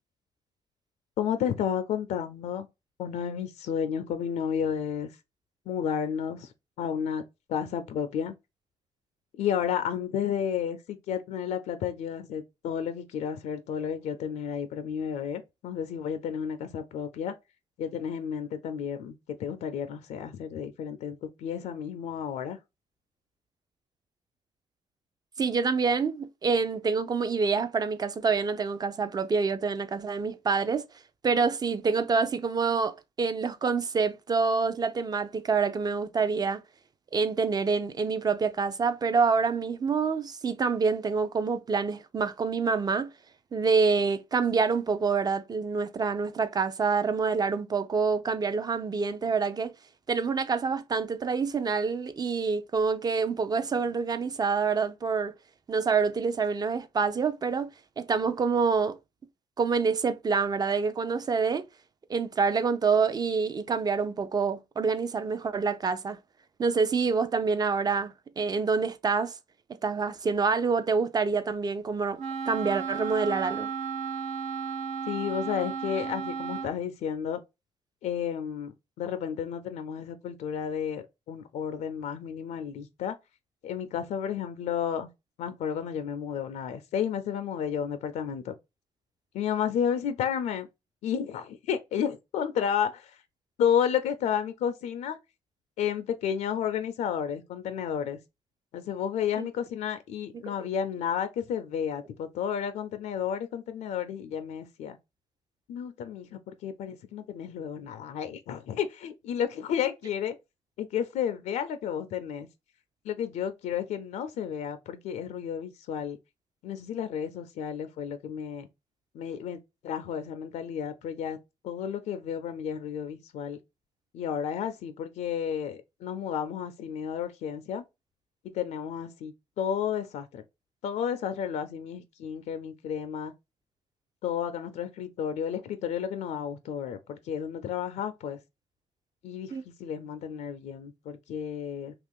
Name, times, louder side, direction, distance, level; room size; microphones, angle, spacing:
voice 1, 1.2-2.7 3.0-5.1 5.7-7.2 7.5-8.3 9.4-17.3 17.8-22.6 75.1-77.4 78.0-83.2 83.6-85.1 85.4-88.5 89.3-90.7 91.0-93.2 93.6-95.2 95.8-98.2 98.7-105.0 105.7-110.4 110.8-112.5 113.0-116.2 116.6-118.7 119.1-119.6 119.8-121.4 121.6-123.6 124.1-127.8 128.4-130.4 130.8-133.3 134.2-138.4 139.2-141.9, left 8 dB, 85° left, 0.4 m, -32 dB
voice 2, 25.4-30.8 31.2-36.6 37.1-43.1 43.5-49.7 50.1-55.3 55.7-57.7 58.0-59.0 59.6-61.6 62.1-66.2 66.6-69.4 69.8-72.2 72.5-73.7 99.4-99.5 139.5-139.6, right 5 dB, 35° right, 0.5 m, -27 dB
Wind instrument woodwind instrument, 72.2-76.8, right 6 dB, 80° right, 0.7 m, -34 dB
2.8 x 2.4 x 3.6 m
cardioid pair, 80°, 12 cm